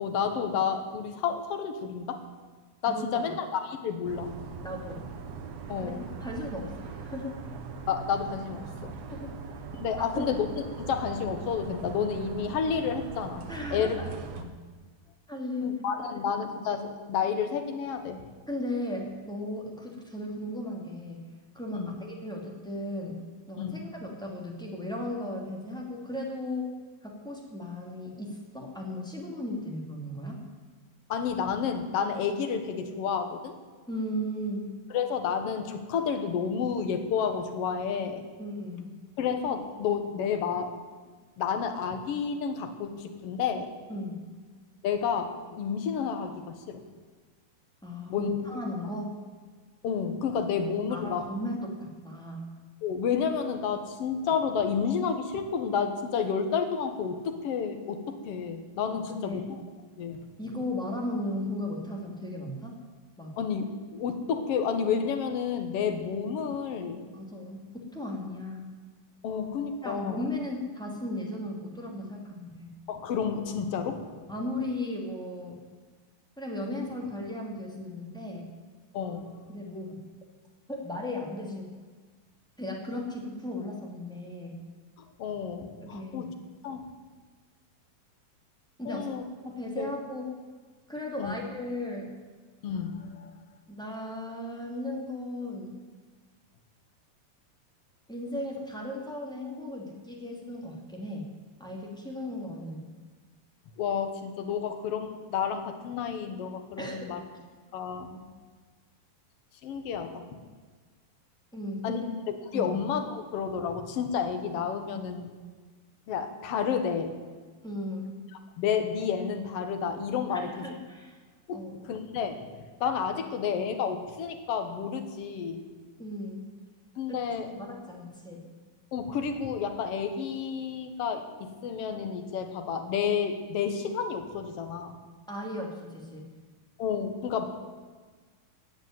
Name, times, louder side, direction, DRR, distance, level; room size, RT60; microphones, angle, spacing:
voice 1, 0.0-2.2 2.8-4.4 5.7-6.0 7.9-8.9 9.7-10.5 10.8-13.4 13.7-14.0 14.4-14.5 15.6-18.3 21.7-22.0 23.6-23.9 31.1-33.5 34.9-38.2 39.2-40.7 41.4-43.7 44.8-46.8 48.1-48.3 49.8-51.2 52.8-59.4 60.0-60.3 63.4-63.7 63.9-67.0 69.2-70.3 72.9-74.3 78.9-79.3 85.2-86.3 86.6-86.8 88.9-89.2 89.8-89.9 91.2-91.3 92.6-93.4 103.8-107.2 107.7-108.2 109.6-110.2 111.8-112.0 112.5-115.3 116.1-117.1 118.6-120.6 121.5-122.4 122.8-125.6 127.0-127.5 128.9-135.0 136.8-137.5, left 7 dB, 60° left, 7 dB, 1.7 m, -30 dB
voice 2, 2.9-3.3 4.6-5.0 5.8-5.9 6.2-7.3 9.1-9.3 10.0-10.3 13.5-14.1 15.3-15.7 18.5-21.2 21.5-23.2 23.5-26.6 27.0-30.4 33.9-34.7 38.4-38.9 43.9-44.3 47.8-49.1 50.9-52.5 59.2-59.4 60.4-62.7 63.2-63.3 67.1-68.7 69.8-72.7 74.3-75.6 76.4-78.5 79.5-80.0 80.7-81.7 82.6-84.6 85.8-86.3 88.8-89.1 89.4-90.2 90.9-92.1 93.7-95.7 98.1-101.3 101.6-102.9 106.8-107.1 111.5-112.1 112.5-112.8 117.6-118.2 120.3-121.2 121.5-121.8 126.0-126.5 127.1-127.2 127.5-128.4 135.3-136.3, left 1 dB, ahead, -2 dB, 1.9 m, -36 dB
sound 1, 4.0-14.4, right 5 dB, 65° right, 1.8 m, -40 dB
15.0 x 8.2 x 9.4 m, 1.4 s
omnidirectional pair, 4.2 m